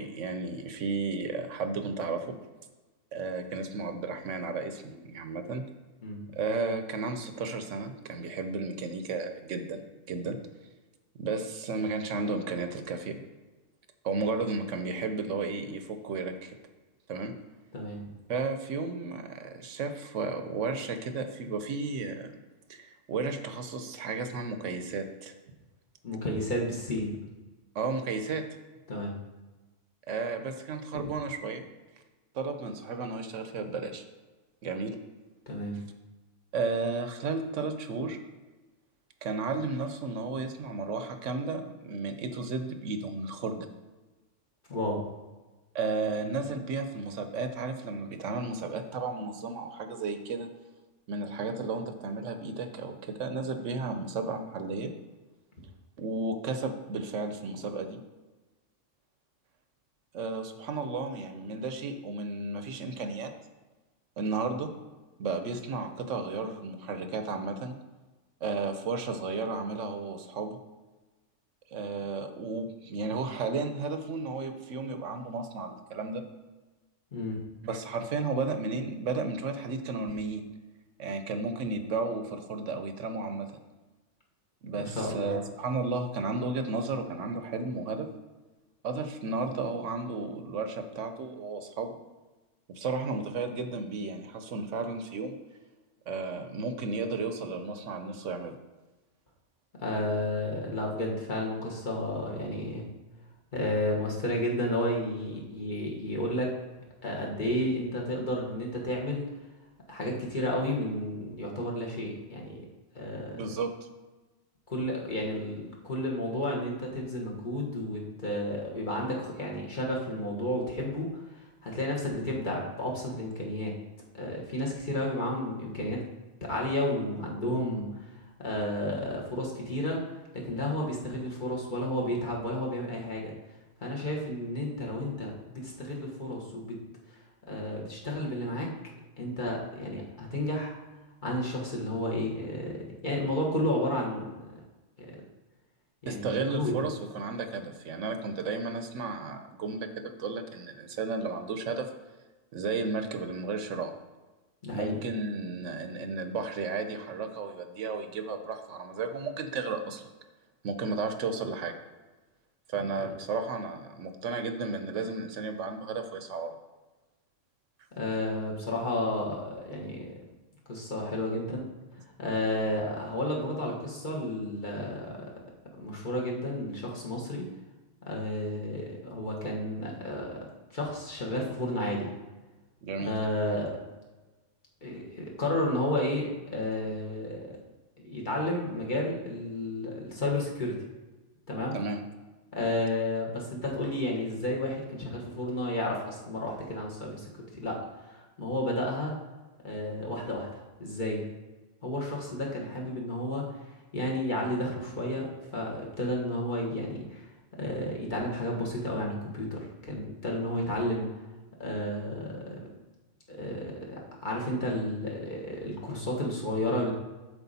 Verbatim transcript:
يعني في حد كنت أعرفه آه، كان اسمه عبد الرحمن على اسمي يعني عامة. مم. آه، كان عنده ستاشر سنة، كان بيحب الميكانيكا جدا جدا، بس ما كانش عنده إمكانيات الكافية. هو مجرد إنه كان بيحب اللي هو إيه يفك ويركب. تمام. تمام. ففي يوم آه، شاف ورشة كده، في وفي آه، ورش تخصص حاجة اسمها مكيسات. مكيسات بالسين. اه مكيسات. تمام. آه بس كانت خربانة شوية، طلب من صاحبها إن هو يشتغل فيها ببلاش. جميل. تمام. آه خلال تلات شهور كان علم نفسه إن هو يصنع مروحة كاملة من A to Z بإيده من الخردة. واو. آه نزل بيها في المسابقات. عارف لما بيتعمل مسابقات تبع منظمة أو حاجة زي كده، من الحاجات اللي هو أنت بتعملها بإيدك أو كده، نزل بيها مسابقة محلية وكسب بالفعل في المسابقة دي. آه سبحان الله، يعني من ده شيء ومن مفيش إمكانيات النهاردة بقى بيصنع قطع غيار محركات عامة آه في ورشة صغيرة عاملها هو وأصحابه. آه ويعني هو حاليا هدفه إن هو يبقى في يوم يبقى عنده مصنع الكلام ده. مم. بس حرفيا هو بدأ منين؟ بدأ من شوية حديد كانوا مرميين، يعني كان ممكن يتباعوا في الخردة أو يترموا عامة. ما بس شاء آه الله. سبحان الله كان عنده وجهة نظر وكان عنده حلم وهدف. قدر في النهاردة هو عنده الورشة بتاعته هو وأصحابه، وبصراحة أنا متفائل جدا بيه. يعني حاسه إن فعلا في يوم آه ممكن يقدر يوصل للمصنع اللي نفسه يعمله. آه لا بجد فعلا قصة يعني آه مؤثرة جدا، ان هو ي- ي- يقول لك قد ايه انت تقدر ان انت تعمل حاجات كتيرة قوي من يعتبر لا شيء يعني. آه بالظبط. كل يعني ال- كل الموضوع ان انت تبذل مجهود وت- ويبقى عندك يعني شغف في الموضوع وتحبه، هتلاقي نفسك بتبدع بأبسط الإمكانيات. آه، في ناس كتير قوي معاهم إمكانيات عالية وعندهم آه، فرص كتيرة، لكن لا هو بيستغل الفرص ولا هو بيتعب ولا هو بيعمل أي حاجة. فأنا شايف إن أنت لو أنت بتستغل الفرص وبت آه، بتشتغل باللي معاك، أنت يعني هتنجح عن الشخص اللي هو إيه. آه، يعني الموضوع كله عبارة عن آه، يعني استغل مجهود. الفرص ويكون عندك هدف. يعني أنا كنت دايما أسمع جملة كده بتقولك إن الإنسان اللي ما عندوش هدف زي المركب اللي من غير شراع. ده حقيقي. ممكن إن إن البحر عادي يحركها ويوديها ويجيبها براحته على مزاجه، وممكن تغرق أصلا، ممكن ما تعرفش توصل لحاجة. فأنا بصراحة أنا مقتنع جدا بإن لازم الإنسان يبقى عنده هدف ويسعى وراه. آه، بصراحة يعني قصة حلوة جدا. أه هقول لك برضه على قصة ل- مشهورة جدا لشخص مصري. أه هو كان أه شخص شغال في فرن عادي. جميل. أه قرر ان هو ايه أه يتعلم مجال ال- السايبر سيكيورتي. تمام. تمام. أه بس انت هتقول لي يعني ازاي واحد كان شغال في فرن يعرف اصلا مرة واحدة كده عن السايبر سيكيورتي؟ لا، ما هو بدأها أه واحدة واحدة. ازاي؟ هو الشخص ده كان حابب ان هو يعني يعلي دخله شوية، فابتدى ان هو يعني آه، يتعلم حاجات بسيطة قوي عن الكمبيوتر. كان ابتدى ان هو يتعلم آه، آه، عارف انت ال- الكورسات الصغيرة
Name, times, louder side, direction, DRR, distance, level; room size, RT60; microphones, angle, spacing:
voice 1, 0.0-2.4 3.1-5.6 6.4-9.8 10.1-10.4 11.2-13.2 14.0-16.6 17.1-17.3 18.3-22.3 22.7-25.3 27.7-28.4 30.1-31.6 32.3-34.0 34.6-35.0 36.5-38.2 39.2-43.7 45.7-50.5 51.1-54.9 56.0-58.0 60.1-63.3 64.2-64.7 65.2-67.7 68.4-70.6 71.7-76.2 77.6-80.4 81.0-83.6 84.6-88.1 88.8-92.0 92.7-95.3 96.1-98.6 113.3-113.9 146.1-151.9 152.5-153.9 154.7-160.1 160.6-161.7 162.7-166.6 182.8-183.1 191.7-192.0, right 4 dB, 85° right, 8 dB, 1.1 m, -33 dB
voice 2, 17.7-18.0 26.0-27.2 28.9-29.2 35.5-35.8 44.7-45.0 77.1-77.4 84.7-85.4 99.8-102.8 103.5-106.5 107.0-109.2 109.9-112.6 112.9-113.4 114.7-123.7 124.1-126.0 126.4-130.0 130.3-133.3 133.8-136.8 137.5-138.7 139.2-140.7 141.2-142.7 143.0-144.5 145.0-145.1 146.0-146.8 154.6-155.0 163.0-163.1 168.0-170.1 170.7-171.6 172.2-175.3 175.8-177.4 178.0-180.4 180.7-182.1 183.0-183.8 184.8-187.5 188.0-190.8 191.5-191.8 192.5-199.1 199.6-201.3 201.8-203.4 203.9-205.3 205.5-207.3 207.6-211.1 211.6-212.6 213.3-213.9 214.2-216.9, left 1 dB, 40° left, -2 dB, 1.5 m, -32 dB
8.2 x 6.3 x 4.2 m, 1.2 s
omnidirectional pair, 1.3 m